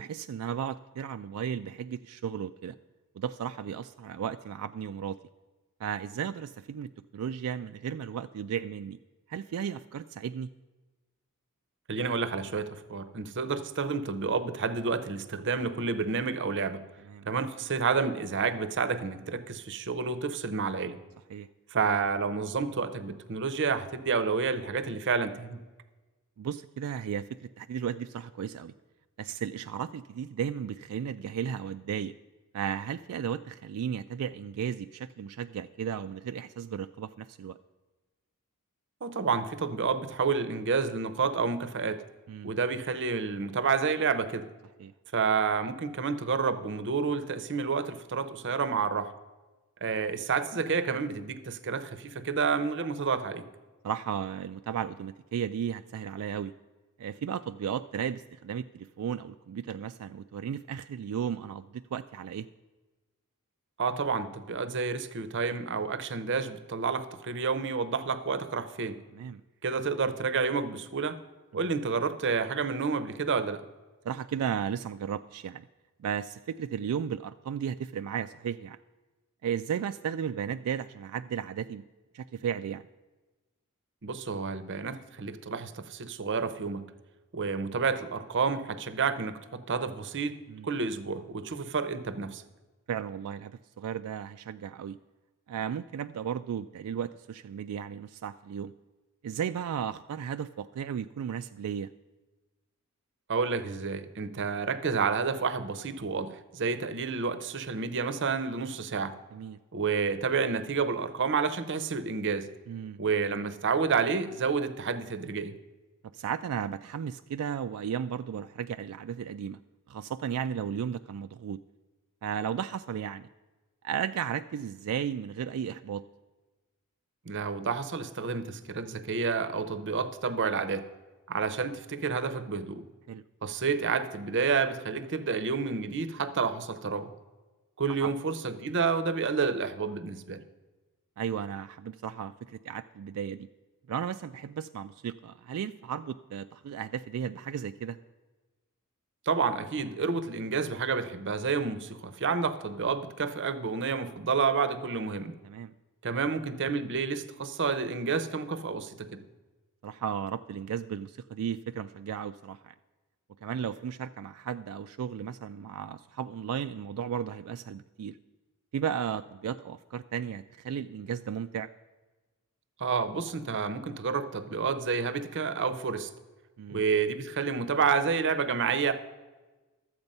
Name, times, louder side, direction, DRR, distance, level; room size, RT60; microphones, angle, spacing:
voice 1, 0.0-2.8 3.2-5.2 5.8-9.0 9.3-10.5 17.1-17.3 21.3-21.5 26.4-28.7 29.2-32.1 32.5-37.6 42.3-42.5 44.8-44.9 53.8-56.5 57.0-62.5 69.1-69.4 71.5-71.7 74.1-75.7 76.0-78.8 79.4-81.8 82.1-82.8 90.5-90.7 92.9-95.0 95.5-98.7 99.2-101.9 109.3-109.6 112.7-113.0 116.1-119.6 119.9-121.6 122.2-123.3 123.8-126.0 133.1-133.2 138.0-138.1 141.2-143.5 143.9-148.0 155.4-155.7 159.8-162.7 163.4-168.2 168.7-171.7 176.6-176.8, right 8 dB, 85° right, 9 dB, 0.3 m, -34 dB
voice 2, 11.9-16.8 17.3-21.0 21.7-25.6 39.0-42.0 42.4-44.5 45.1-49.1 49.8-53.4 63.8-69.0 69.6-71.2 71.5-73.6 84.0-86.8 87.3-92.4 103.3-109.1 109.7-112.5 113.0-115.5 127.3-130.9 131.3-132.9 133.4-137.1 137.8-140.4 149.3-155.3 156.0-159.2 172.8-176.1 176.7-178.9, right 5 dB, 55° right, 12 dB, 0.7 m, -29 dB
12.0 x 7.9 x 5.4 m, 1.2 s
head